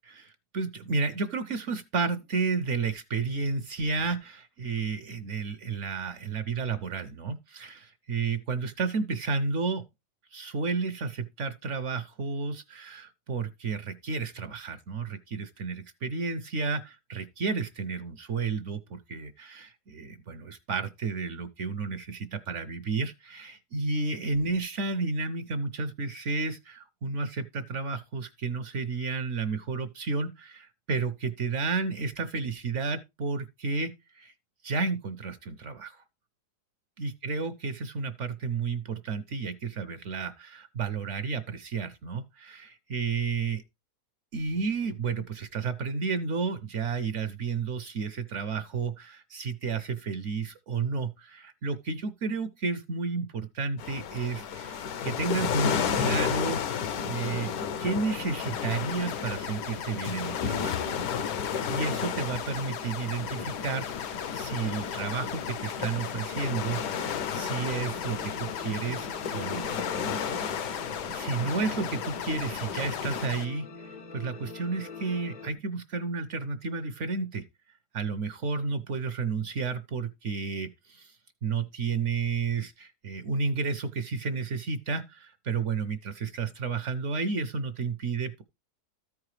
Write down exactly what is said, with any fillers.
Pues, yo mira, yo creo que eso es parte de la experiencia, eh, en el en la en la vida laboral, ¿no? Eh, cuando estás empezando, sueles aceptar trabajos porque requieres trabajar, ¿no? Requieres tener experiencia, requieres tener un sueldo, porque, eh, bueno, es parte de lo que uno necesita para vivir. Y en esa dinámica muchas veces uno acepta trabajos que no serían la mejor opción, pero que te dan esta felicidad porque ya encontraste un trabajo. Y creo que esa es una parte muy importante y hay que saberla valorar y apreciar, ¿no? Eh, y bueno, pues estás aprendiendo, ya irás viendo si ese trabajo sí te hace feliz o no. Lo que yo creo que es muy importante es que tengas muy claro, eh, qué necesitarías para sentirte bien en ese trabajo. Y eso te va a permitir identificar si el trabajo que te están ofreciendo, si es lo que tú quieres o no. Si no es lo que tú quieres y ya estás ahí, pues la cuestión es que hay que buscar una alternativa diferente. A lo mejor no puedes renunciar porque no tienes eh, un ingreso que sí se necesita, pero bueno, mientras estás trabajando ahí, eso no te impide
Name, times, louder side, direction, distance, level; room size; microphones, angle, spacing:
voice 1, 0.1-9.9 10.3-34.3 34.6-36.0 37.0-43.6 44.3-56.8 57.0-57.5 57.8-60.7 61.3-66.9 67.3-69.7 71.1-77.5 77.9-81.2 81.4-88.4, right 4 dB, 60° right, 0.8 m, -32 dB
sound 1, 53.8-73.3, left 7 dB, 70° left, 1.2 m, -33 dB
sound 2, 58.4-73.5, left 7 dB, 90° left, 1.4 m, -39 dB
sound 3, 66.3-75.5, left 4 dB, 50° left, 0.4 m, -43 dB
13.5 x 4.8 x 3.2 m
omnidirectional pair, 1.7 m